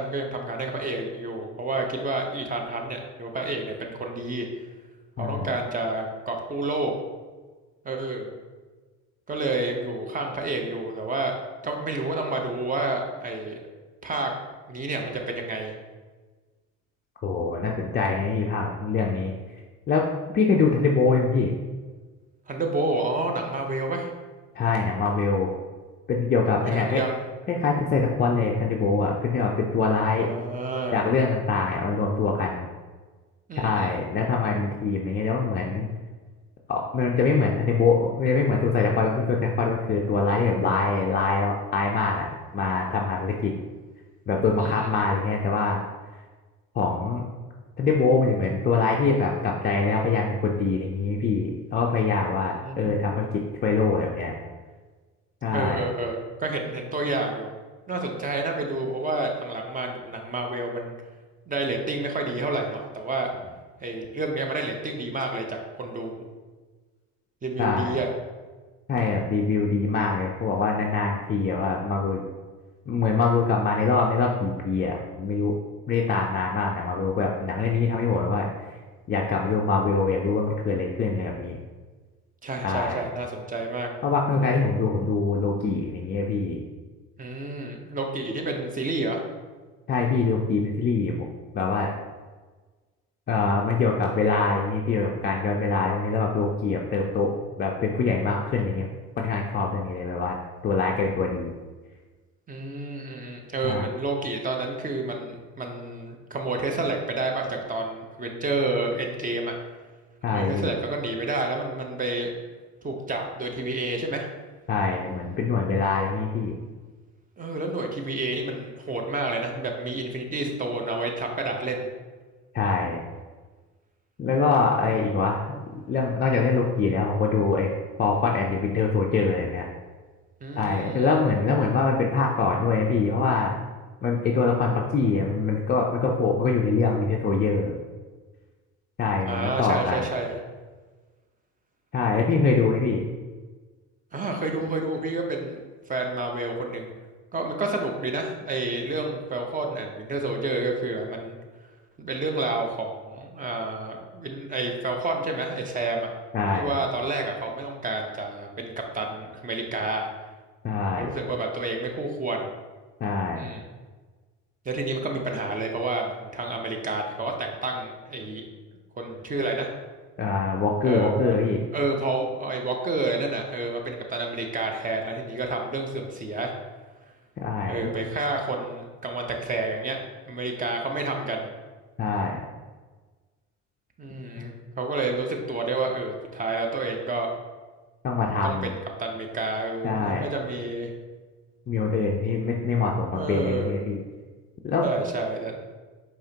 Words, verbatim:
ก็ยังทำงานให้กับพระเอกอยู่เพราะว่าคิดว่าอีธานฮันต์เนี่ยหรือพระเอกเนี่ยเป็นคนดีเขาต้องการจะกอบกู้โลกเออก็เลยอยู่ข้างพระเอกอยู่แต่ว่าก็ไม่รู้ว่าต้องมาดูว่าไอ้ภาคนี้เนี่ยมันจะเป็นยังไงโหน่าสนใจนะพี่ภาพเรื่องนี้แล้วพี่เคยดูทันเดอร์โบลต์ไหมพี่ทันเดอร์โบลต์อ๋อหนังมาเวลไหมใช่หนังมาเวลเป็นเกี่ยวกับเนี่ยคล้ายๆเป็นไซตะควันเลยทันเดอร์โบลต์อ่ะคือเนี่ยเป็นตัวร้ายจากเรื่องต่างๆมารวมตัวกันใช่แล้วทำงานเป็นทีมอย่างเงี้ยแล้วเหมือนมันจะไม่เหมือนทันเดอร์โบลต์มันจะไม่เหมือนตัวไซตะควันตัวไซตะควันก็คือตัวร้ายแบบร้ายร้ายร้ายมากมาทำงานธุรกิจแบบตัวบังคับมาอย่างเงี้ยแต่ว่าของทันเดอร์โบลต์มันเหมือนตัวร้ายที่แบบกลับใจแล้วพยายามเป็นคนดีอย่างนี้พี่แล้วก็พยายามว่าเออทำธุรกิจช่วยโลกแบบเนี้ยใช่เออเออเออก็เห็นเห็นตัวอย่างอยู่น่าสนใจน่าไปดูเพราะว่าหลังๆมาหนังมาเวลมันได้เรตติ้งไม่ค่อยดีเท่าไหร่เนาะแต่ว่าไอ้เรื่องนี้มันได้เรตติ้งดีมากเลยจากคนดูรีวิวดีอ่ะใช่รีวิวดีมากเลยเขาบอกว่านานๆทีว่ามาเวลเหมือนมาเวลกลับมาในรอบในรอบกี่ปีอ่ะไม่รู้ไม่ได้ตามนานมากแต่มาเวลแบบหนังเรื่องนี้ทำให้ผมว่าอยากกลับมาดูมาเวลอยากรู้ว่ามันเกิดอะไรขึ้นในแบบนี้ใช่ใช่ใช่น่าสนใจมากเพราะว่าเมื่อไงที่ผมดูผมดูโลกิอย่างเงี้ยพี่อืมโลกิที่เป็นซีรีส์เหรอใช่พี่โลกิเป็นซีรีส์ผมแบบว่าเอ่อมันเกี่ยวกับเวลาอย่างนี้เกี่ยวกับการย้อนเวลาอย่างนี้แล้วแบบโลกิแบบเติบโตแบบเป็นผู้ใหญ่มากขึ้นอย่างเงี้ยค่อนข้างชอบเรื่องนี้เลยแบบว่าตัวร้ายกลายเป็นตัวดีอืมอืมเออเหมือนโลกิตอนนั้นคือมันมันขโมยเทสลาไปได้มาจากตอนเวนเจอร์เอ็นเกมอ่ะใช่เทสลาก็หนีไม่ได้แล้วมันมันไปถูกจับโดย ที วี เอ ใช่ไหมใช่เหมือนเป็นหน่วยเวลาอย่างนี้พี่เออแล้วหน่วย ที วี เอ นี่มันโหดมากเลยนะแบบมี Infinity Stone เอาไว้ทับกระดาษเล่นใช่แล้วก็ไอ้อีกวะเรื่องนอกจากเล่นโลกิแล้วผมก็ดูไอ้ฟอลคอนแอนด์วินเทอร์โซลเจอร์อะไรเนี่ยใช่แล้วเหมือนแล้วเหมือนว่ามันเป็นภาคต่อด้วยพี่เพราะว่ามันไอตัวละครปักกี้มันก็มันก็โผล่มันก็อยู่ในเรื่องวินเทอร์โซลเจอร์ใช่อ่ามันต่อใช่กัใช่นใช่ใช่แล้วพี่เคยดูไหมพี่อ่าเคยดูเคยดูพี่ก็เป็นแฟนมาเวลคนหนึ่งก็มันก็สนุกดีนะไอเรื่อง Falcon and Winter Soldier ก็คือมันเป็นเรื่องราวของอ่าเป็นไอ Falcon ใช่ไหมไอแซมอ่ะใช่ที่ว่าตอนแรกอะเขาไม่ต้องการจะเป็นกัปตันอเมริกาใช่เขารู้สึกว่าแบบตัวเองไม่คู่ควรใช่อืมแล้วทีนี้มันก็มีปัญหาเลยเพราะว่าทางอเมริกาเขาก็แต่งตั้งไอ้คนชื่ออะไรนะอ่าวอลเกเออร์วอลเกอร์พี่เออพอไอ้วอลเกอร์นั่นน่ะเออมาเป็นกัปตันอเมริกาแทนแล้วทีนี้ก็ทำเรื่องเสื่อมเสียใช่เออไปฆ่าคนกลางวันแสกๆอย่างเงี้ยอเมริกาเขาไม่ทำกันใช่อืมเขาก็เลยรู้สึกตัวได้ว่าเออสุดท้ายแล้วตัวเองก็ต้องมาทต้องเป็นกัปตันอเมริกาเออำใช่มันก็จะมีมีคนอื่นที่ไม่ไม่เหมาะสมเอกับเป็นเลยอพี่แล้วใช่ใช่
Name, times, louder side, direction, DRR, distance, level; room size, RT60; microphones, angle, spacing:
voice 1, 0.0-4.5 5.2-6.9 7.8-8.3 9.3-11.4 11.6-13.6 14.0-14.3 14.7-15.7 22.5-24.1 26.7-27.3 30.2-31.0 33.5-33.9 44.6-44.9 52.6-53.1 55.5-57.5 57.9-60.9 61.5-63.3 63.8-66.1 67.4-68.1 82.4-83.9 87.2-89.2 102.5-109.5 110.2-112.3 112.8-114.3 117.4-121.9 130.4-131.2 139.3-140.4 144.1-145.6 145.9-146.9 147.3-151.4 152.0-156.1 156.5-160.1 161.0-162.5 163.3-163.6 164.6-168.5 169.0-169.7 170.8-171.4 171.7-176.5 177.7-180.0 180.3-181.5 184.0-187.3 188.4-190.9 193.1-193.8 194.8-195.6, right 2 dB, 20° right, 3 dB, 0.7 m, -29 dB
voice 2, 5.2-5.5 17.2-19.3 19.9-20.1 20.3-21.5 24.6-25.5 26.1-27.0 27.5-30.3 30.9-32.7 33.5-35.9 36.7-43.5 44.3-45.8 46.7-47.3 47.8-54.3 55.4-55.8 67.6-68.0 68.9-72.2 72.9-75.5 75.9-78.8 79.1-81.6 82.6-83.0 84.0-86.6 89.9-91.3 91.5-91.9 93.3-97.3 97.6-98.9 99.2-100.4 100.6-101.5 103.6-103.9 110.2-110.7 114.7-116.5 118.3-118.5 122.5-123.0 124.2-125.4 125.9-127.7 128.0-129.7 130.6-133.6 134.0-137.8 139.0-140.0 141.9-143.0 156.3-156.8 160.6-161.1 163.0-163.5 170.2-171.6 177.4-177.9 182.0-182.4 188.0-188.7 189.8-190.2 191.7-194.0 194.6-194.9, left 4 dB, 25° left, -1 dB, 0.4 m, -24 dB
4.8 x 3.0 x 2.8 m, 1.3 s
hypercardioid pair, 70°, 38 cm